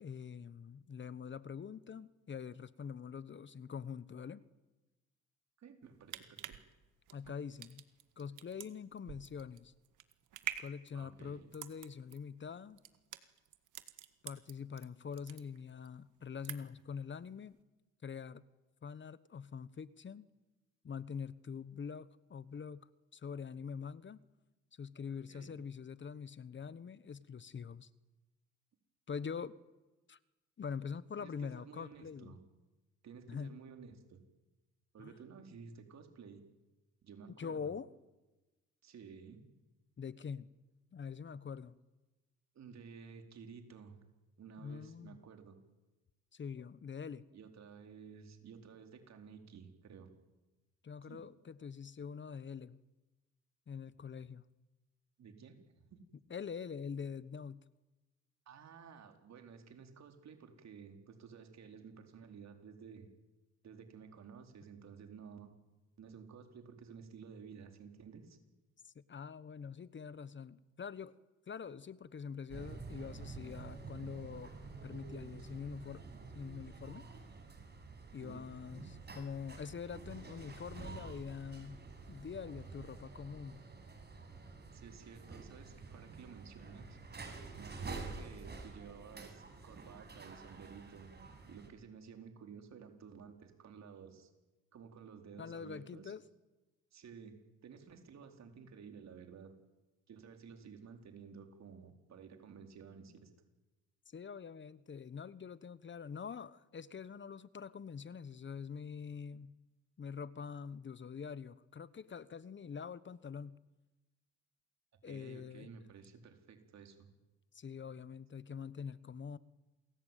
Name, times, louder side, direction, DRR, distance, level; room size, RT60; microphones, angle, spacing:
voice 1, 0.0-4.4 7.1-7.8 8.2-9.7 10.6-12.8 14.2-17.6 18.0-18.4 18.8-20.3 20.8-22.9 23.1-24.2 24.7-27.9 29.1-29.5 30.1-30.2 30.6-32.4 33.3-33.6 35.0-35.1 37.3-37.9 40.0-40.5 40.9-41.7 44.6-45.2 46.3-47.3 50.8-52.8 53.7-54.4 56.3-57.6 68.8-71.2 71.5-74.5 74.8-76.1 76.3-77.0 78.1-81.8 82.1-83.6 95.4-96.2 104.1-109.5 110.0-113.6 115.0-115.7 117.5-119.4, left 6 dB, 40° left, 17 dB, 1.1 m, -45 dB
voice 2, 5.6-6.6 10.9-11.5 25.3-25.6 31.2-32.4 33.0-34.2 34.9-36.4 37.0-37.7 38.8-39.4 42.5-44.0 44.4-45.6 47.3-50.1 51.1-51.3 55.2-56.0 58.5-63.1 63.6-65.5 66.0-68.4 78.2-78.5 84.7-87.0 87.6-91.1 91.5-94.3 94.7-96.1 96.9-97.4 97.6-99.5 100.1-103.3 115.0-117.1, right 6 dB, 60° right, 5 dB, 4.4 m, -53 dB
sound 1, 5.8-14.9 15.1-15.9 16.2-16.9 17.2-17.4, right 12 dB, 80° right, 1.9 m, -47 dB
sound 2, 72.5-91.7, right 4 dB, 35° right, 6.3 m, -49 dB
28.5 x 21.0 x 9.3 m, 1.1 s
cardioid pair, 90°, 30 cm